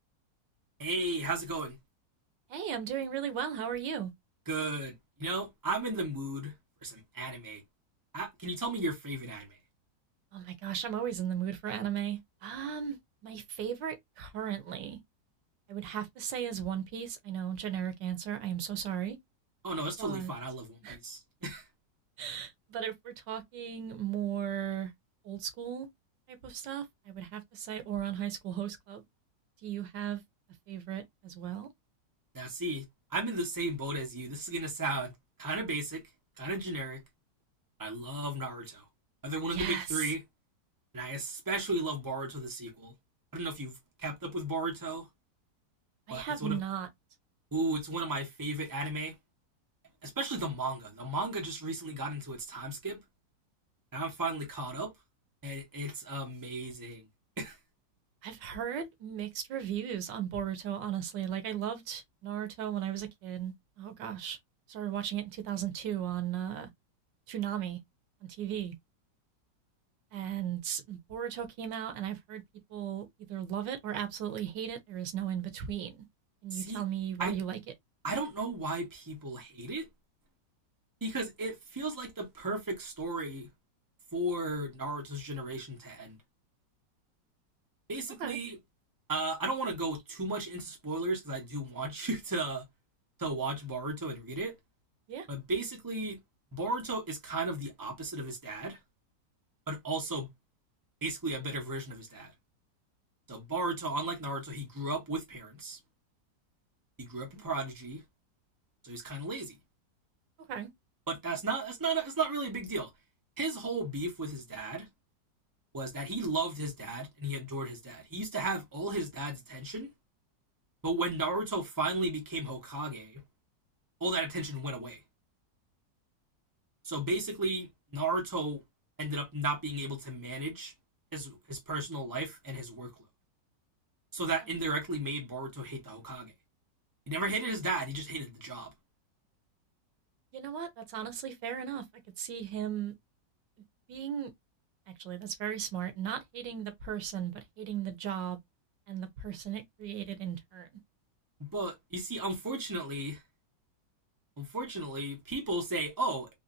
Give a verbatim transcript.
Hey, how's it going? Hey, I'm doing really well. How are you? Good. You know, I'm in the mood for some anime. Uh, can you tell me your favorite anime? Oh my gosh, I'm always in the mood for anime. Um, my favorite currently, I would have to say is One Piece. I know, generic answer. I am so sorry. Oh no, it's totally But fine. I love One Piece. but if we're talking more old school type of stuff, I would have to say Ouran High School Host Club. Do you have a favorite as well? Now, see, I'm in the same boat as you. This is gonna sound kind of basic, kind of generic. I love Naruto. They're one of the big Yes. three, and I especially love Boruto the sequel. I don't know if you've kept up with Boruto, I but it's have one of not. ooh, it's one of my favorite anime, especially the manga. The manga just recently got into its time skip. Now I'm finally caught up, and it's amazing. I've heard mixed reviews on Boruto, honestly. Like, I loved Naruto when I was a kid. Oh gosh. Started watching it in two thousand two on uh, Toonami on T V. And Boruto came out, and I've heard people either love it or absolutely hate it. There is no in between. Can you tell See, me where I you like it? I don't know why people hate it because it feels like the perfect story for Naruto's generation to end. Okay. Basically, uh, I don't want to go too much into spoilers because I do want you to to watch Boruto and read it. Yeah. But basically, Boruto is kind of the opposite of his dad, but also basically a better version of his dad. So Boruto, unlike Naruto, he grew up with parents. He grew up a prodigy, so he's kind of lazy. Okay. But that's not that's not it's not really a big deal. His whole beef with his dad was that he loved his dad and he adored his dad. He used to have all his dad's attention, but when Naruto finally became Hokage, all that attention went away. So basically, Naruto ended up not being able to manage his his personal life and his workload. So that indirectly made Boruto hate the Hokage. He never hated his dad, he just hated the job. You know what? That's honestly fair enough. I could see him being. Actually, that's very smart. Not hating the person, but hating the job and the person it created in turn. But you see, unfortunately, unfortunately, people say, "Oh,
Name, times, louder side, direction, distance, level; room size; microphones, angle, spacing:
voice 1, 0.8-1.8 4.5-4.9 5.2-6.5 6.8-7.6 8.1-9.6 19.6-21.6 32.3-32.8 33.1-35.1 35.4-36.0 36.4-37.0 37.8-38.8 39.2-40.2 40.9-42.9 43.3-45.1 46.1-46.6 47.5-49.2 50.0-53.0 53.9-54.9 55.4-57.0 57.4-57.6 76.5-76.8 77.2-77.4 78.0-79.8 81.0-83.5 84.1-86.2 87.9-88.6 89.1-92.6 93.2-94.5 95.3-96.2 96.5-98.8 99.7-100.3 101.0-102.3 103.3-105.8 107.0-108.0 108.8-109.5 111.1-112.9 113.4-114.9 115.7-119.9 120.8-123.2 124.0-125.0 126.8-127.7 127.9-128.6 129.0-130.7 131.1-132.9 134.1-136.3 137.1-138.7 151.4-153.2 154.4-156.3, right 2 dB, 15° right, 1.0 m, -35 dB
voice 2, 2.5-4.1 10.3-13.0 13.2-15.0 15.7-19.2 20.0-20.3 20.8-21.0 22.2-24.9 25.2-25.9 26.3-29.0 29.6-30.2 30.7-31.7 39.5-40.1 46.1-46.9 58.2-64.4 64.7-66.7 67.3-67.8 68.2-68.7 70.1-72.4 72.7-76.0 76.4-77.6 88.2-88.4 95.1-95.3 110.5-110.7 140.3-141.8 142.2-142.9 143.9-144.3 144.9-148.4 148.9-150.7, right 9 dB, 85° right, 1.5 m, -36 dB
4.0 x 2.8 x 2.6 m
omnidirectional pair, 1.9 m